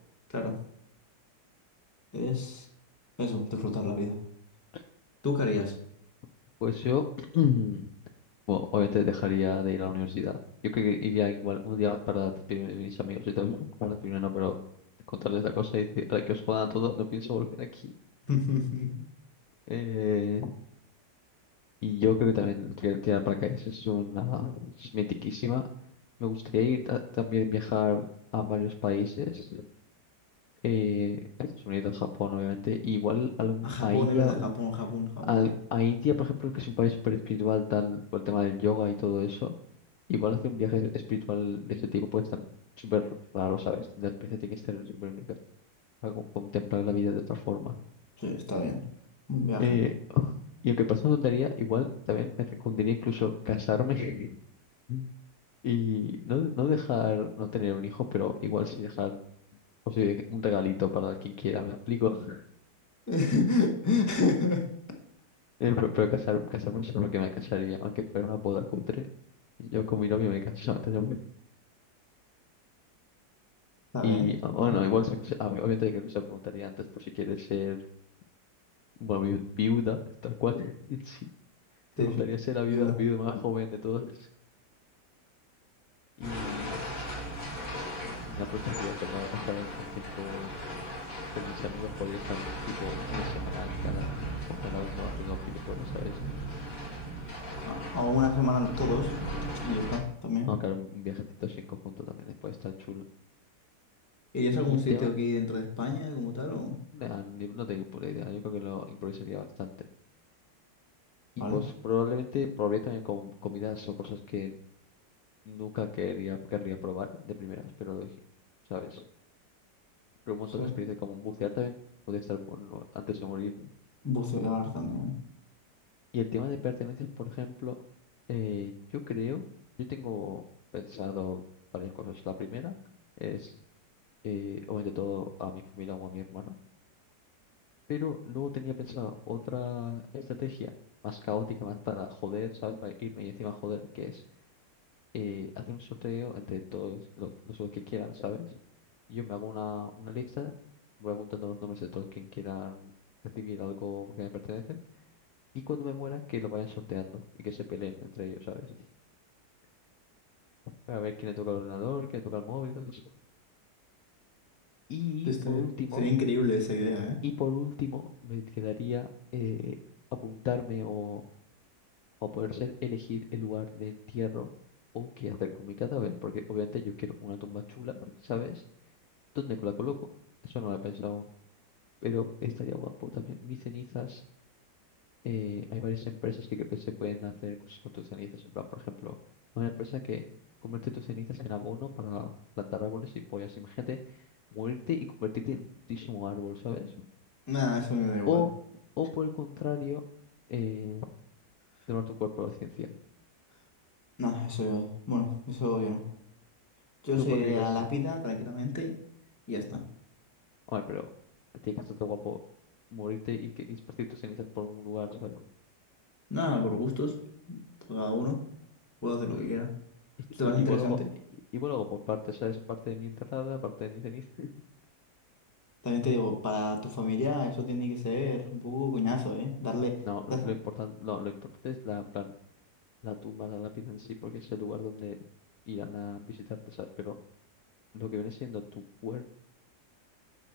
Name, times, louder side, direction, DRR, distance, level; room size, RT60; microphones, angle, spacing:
voice 1, 2.1-2.7 3.2-4.2 5.2-5.8 18.3-19.1 33.6-35.5 48.2-48.8 49.3-49.8 63.1-64.7 73.9-74.3 74.6-74.8 82.0-82.2 82.6-82.9 97.6-100.5 104.3-106.8 111.4-111.6 120.6-120.7 124.0-125.1 165.2-167.2 197.5-198.4 204.2-206.0 207.0-209.0 209.5-209.8 216.3-217.2 217.5-217.6 217.9-218.4 219.0-219.7 220.3-221.1 225.8-230.0 230.3-230.5, left 4 dB, 15° left, 3 dB, 0.8 m, -29 dB
voice 2, 6.6-7.9 8.5-10.3 10.7-14.6 15.2-17.9 19.7-20.5 21.8-25.6 26.2-29.6 30.6-34.5 35.3-39.5 40.1-42.5 42.8-45.3 46.0-47.8 49.6-50.3 50.6-54.3 54.9-55.1 55.6-59.2 59.9-62.4 65.6-69.0 69.6-71.2 74.0-77.8 79.0-81.3 82.0-84.3 86.2-86.8 88.2-90.5 91.3-94.1 94.5-96.2 100.4-103.0 104.5-105.1 106.9-109.7 111.4-114.5 115.5-118.1 118.7-119.0 120.3-121.7 122.1-123.7 126.1-127.7 128.3-129.4 129.9-130.4 130.7-131.4 131.7-132.7 133.2-133.6 134.2-136.6 137.9-140.7 141.0-144.2 145.1-148.5 149.1-150.5 151.0-152.9 153.3-154.8 155.7-158.7 160.9-163.0 164.9-166.1 167.2-169.1 169.3-169.7 170.2-171.2 172.2-174.5 174.9-178.6 179.3-179.9 180.4-181.3 182.0-184.2 185.2-189.1 189.6-190.2 190.6-192.3 192.6-194.0 194.5-196.9 198.3-198.5 199.0-200.0 200.5-201.1 201.9-203.0 207.2-207.7 210.7-211.0 211.6-212.4 212.9-215.4 220.6-221.0 221.5-224.5 230.1-231.4 231.6-232.3 233.0-235.2 235.7-236.4 236.7-237.1 237.9-238.6 239.0-239.4, left 8 dB, 70° left, 6 dB, 0.9 m, -32 dB
sound 1, 86.2-100.0, right 1 dB, 50° left, 2.4 m, -37 dB
8.2 x 6.4 x 4.0 m, 0.71 s
omnidirectional pair, 1.9 m